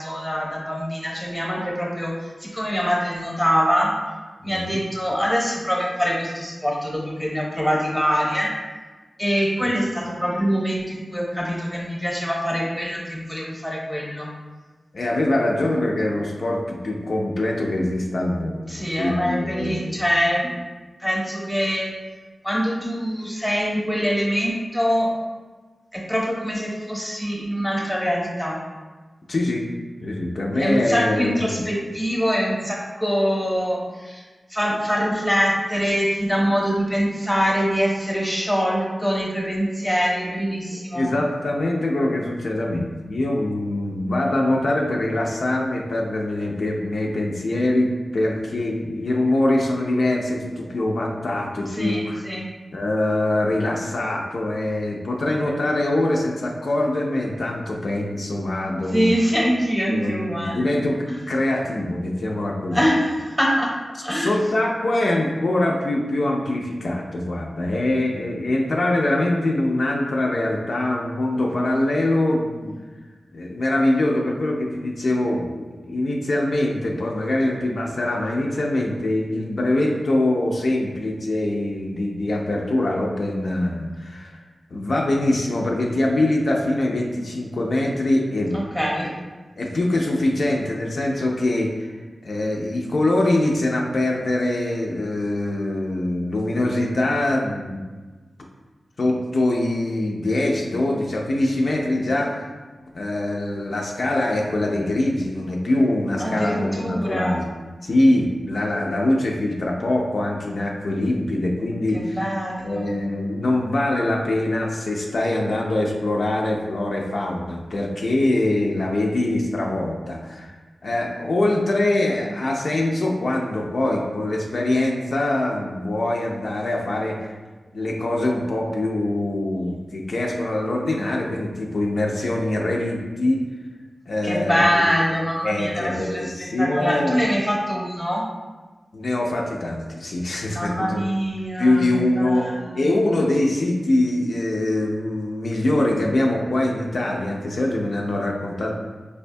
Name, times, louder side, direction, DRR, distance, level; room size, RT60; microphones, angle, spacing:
voice 1, 0.0-2.1 2.4-3.9 4.4-8.5 9.2-14.3 18.7-20.5 21.0-21.9 22.4-25.1 25.9-28.6 30.6-34.2 34.5-41.1 51.7-52.5 58.9-60.7 61.1-61.2 62.7-63.8 64.0-64.3 88.5-89.1 106.2-107.3 111.9-112.9 134.2-136.2 136.6-138.2 140.5-143.0, equal, ahead, -4 dB, 0.8 m, -24 dB
voice 2, 4.4-4.8 14.9-20.0 29.3-29.6 30.0-31.6 40.7-52.2 52.7-59.1 59.9-62.9 64.1-72.7 73.3-84.4 84.7-88.7 89.6-97.8 99.0-102.5 102.9-107.5 107.8-112.2 112.6-120.5 120.8-127.3 127.7-133.4 134.1-134.9 135.4-137.2 138.9-141.0 141.6-142.5 142.7-148.7, left 1 dB, 60° left, -1 dB, 0.4 m, -23 dB
4.7 x 2.2 x 2.6 m, 1.3 s
wide cardioid pair, 115°, 0 cm